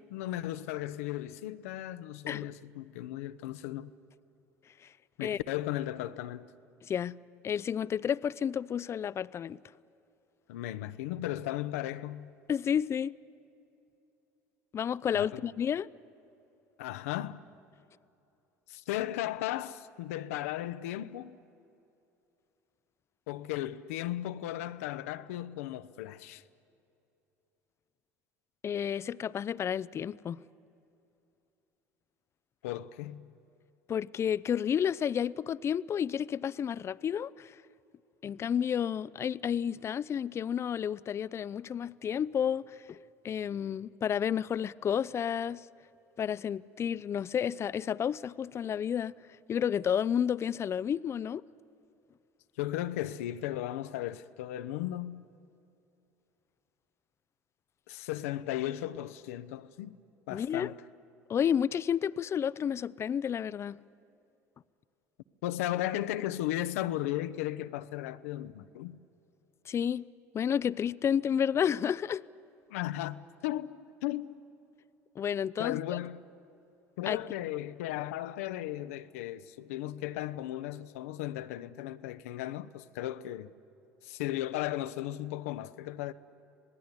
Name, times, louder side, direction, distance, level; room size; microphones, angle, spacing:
voice 1, 0.0-3.9 5.2-6.5 10.5-12.3 15.1-15.4 16.8-17.4 18.7-21.4 23.3-26.4 32.6-33.3 52.6-55.2 57.9-60.0 60.3-60.8 65.4-69.0 72.7-74.4 75.6-76.2 77.0-83.5 84.0-86.1, left 14 dB, 75° left, 0.7 m, -36 dB
voice 2, 6.9-7.2 7.4-9.6 12.5-13.1 14.7-15.9 28.6-30.4 33.9-37.6 38.2-45.6 46.2-49.2 49.5-51.4 60.3-60.7 61.3-63.8 69.7-70.1 70.3-72.2 75.2-75.8 77.1-77.2, left 8 dB, 35° left, 0.5 m, -31 dB
26.5 x 18.5 x 9.8 m
hypercardioid pair, 70°, 8 cm